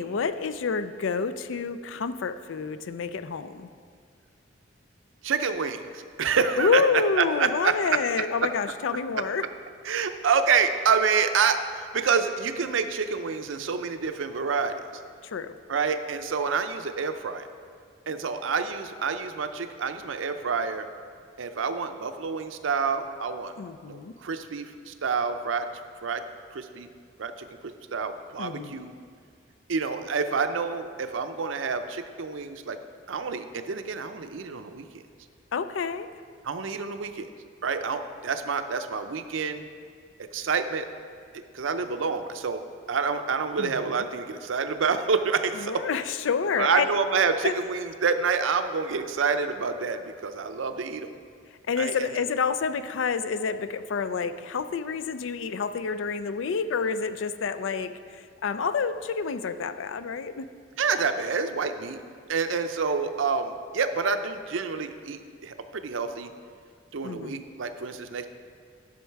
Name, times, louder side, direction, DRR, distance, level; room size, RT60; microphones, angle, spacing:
voice 1, 0.0-3.7 6.6-9.5 15.2-15.6 23.6-24.1 28.4-28.8 35.5-36.1 43.6-44.1 45.5-46.9 47.4-47.5 51.7-60.4 67.0-67.4, left 5 dB, 80° left, 12 dB, 0.4 m, -28 dB
voice 2, 5.2-6.9 7.2-8.5 9.2-9.3 9.8-14.8 15.7-17.5 18.1-20.9 21.4-23.5 23.9-25.6 26.0-26.2 26.5-26.9 27.2-27.3 27.9-28.9 29.7-32.8 33.1-35.0 36.4-37.3 37.6-39.6 40.3-40.9 41.5-45.9 46.6-51.1 51.8-52.1 60.8-62.0 62.3-66.3 66.9-68.3, right 5 dB, 80° right, 9 dB, 0.6 m, -28 dB
11.5 x 6.3 x 4.6 m, 2.1 s
head